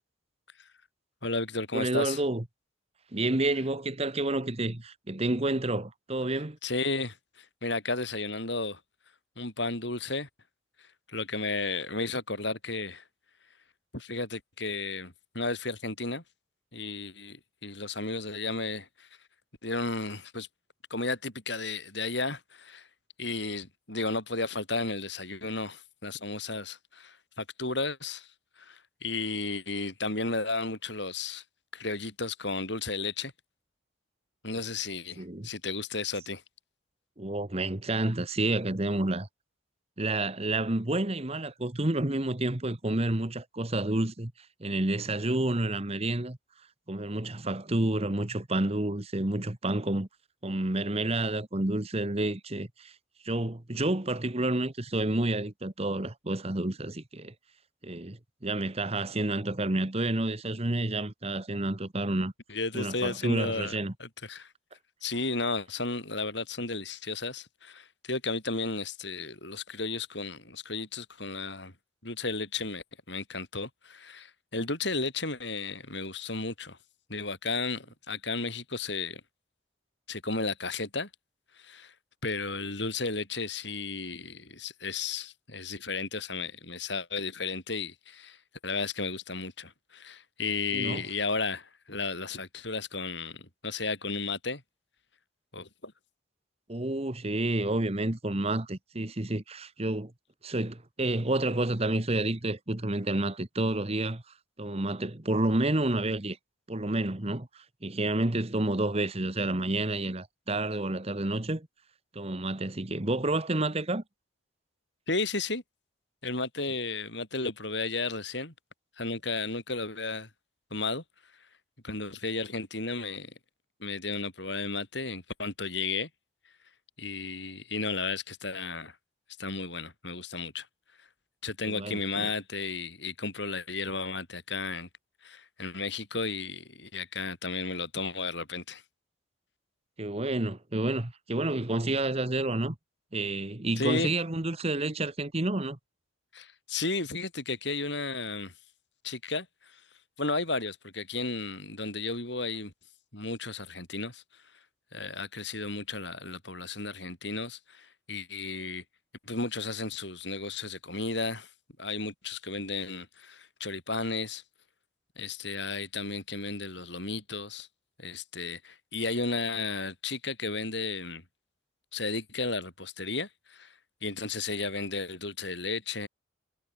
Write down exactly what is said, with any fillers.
Hola Víctor, ¿cómo Hola estás? Eduardo, bien, bien, ¿y vos qué tal? Qué bueno que te, que te encuentro, ¿todo bien? Sí, mira, acá desayunando un pan dulce, lo que me, me hizo acordar que, fíjate que una vez fui a Argentina y, y los amigos de allá me dieron pues comida típica de, de allá y digo, no podía faltar en el desayuno las famosas facturas y, y también me daban mucho los criollitos con dulce de leche. No sé si, Sí. si te gusta eso a ti. Oh, me encanta, sí, acá tenemos la, la, la buena y mala costumbre al mismo tiempo de comer muchas cosas dulces en el desayuno, en la merienda, comer muchas facturas, mucho pan dulce, mucho pan con, con mermelada, con dulce de leche. Yo, yo particularmente soy muy adicto a todas las cosas dulces, así que eh, ya me estás haciendo antojarme. A todavía no desayuné, ya me estás haciendo antojar una, Ya te una estoy haciendo factura rellena. antojar. Sí, no, son, la verdad son deliciosas. Te digo que a mí también, este, los criollos con, los criollitos con la dulce de leche me, me encantó. El dulce de leche me, me gustó mucho. Digo, acá, en- acá en México se, se come la cajeta, pero el dulce de leche sí es, es, es diferente, o sea, me, me sabe diferente y la verdad es que me gusta mucho. Sí, ¿no? Y, y ahora la- las facturas con, no sé, con un mate. Oh, Uh, sí, obviamente con mate, sí, sí, sí. Yo soy, eh, otra cosa también soy adicto es justamente al mate. Todos los días tomo mate, por lo menos una vez al día, por lo menos, ¿no? Y generalmente tomo dos veces, o sea, a la mañana y a la tarde o a la tarde-noche, tomo mate. Así que, ¿vos probaste el mate acá? sí, sí, sí. El mate, mate lo probé allá recién. O sea, nunca, nunca lo había tomado. Y cuando fui allá a Argentina me, me dieron a probar el mate en cuanto llegué. Y, y no, la verdad es que está, está muy bueno. Me gusta mucho. Yo Qué tengo aquí mi bueno, bueno. mate y, y compro la hierba mate acá en, en México y, y acá también me lo tomo de repente. Qué bueno, qué bueno, qué bueno que consigas esa yerba, ¿no? Eh, ¿y Sí, conseguí algún dulce de leche argentino o no? sí, fíjate que aquí hay una chica. Bueno, hay varios, porque aquí en donde yo vivo hay muchos argentinos. Eh, ha crecido mucho la, la población de argentinos y, y, y, pues muchos hacen sus negocios de comida. Hay muchos que venden choripanes. Este, hay también quien vende los lomitos. Este, y hay una chica que vende, mm, se dedica a la repostería y entonces ella vende el dulce de leche.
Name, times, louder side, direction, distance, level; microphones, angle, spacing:
voice 1, 1.2-2.2 6.6-8.8 9.4-10.3 10.8-13.0 13.9-16.2 16.7-19.1 19.6-20.5 20.9-22.9 23.2-28.3 28.6-31.4 31.7-33.3 34.4-36.4 62.5-64.5 65.0-71.7 72.0-76.8 77.1-79.2 80.1-81.1 81.6-81.9 82.2-88.4 88.6-94.6 95.5-95.9 115.1-115.6 116.2-118.5 119.0-120.3 120.7-121.0 121.8-123.3 123.8-126.1 127.0-129.0 129.4-130.7 131.4-134.9 135.2-138.8 143.8-144.1 146.3-148.5 149.0-149.8 150.2-152.7 153.1-154.2 154.9-158.8 159.2-161.5 161.8-164.4 165.2-167.7 168.0-171.2 171.9-173.7 174.0-176.1, left 3 dB, 60° left, 7.5 m, -33 dB
voice 2, 1.7-2.4 3.1-6.6 35.2-35.5 37.2-39.3 40.0-46.4 46.9-50.1 50.4-52.9 53.2-57.3 57.8-62.3 62.7-63.9 90.7-91.0 96.7-100.1 100.4-104.2 104.6-106.4 106.7-111.7 112.1-114.0 131.6-132.3 140.0-142.7 143.1-145.8, right 2 dB, 30° right, 1.4 m, -29 dB
head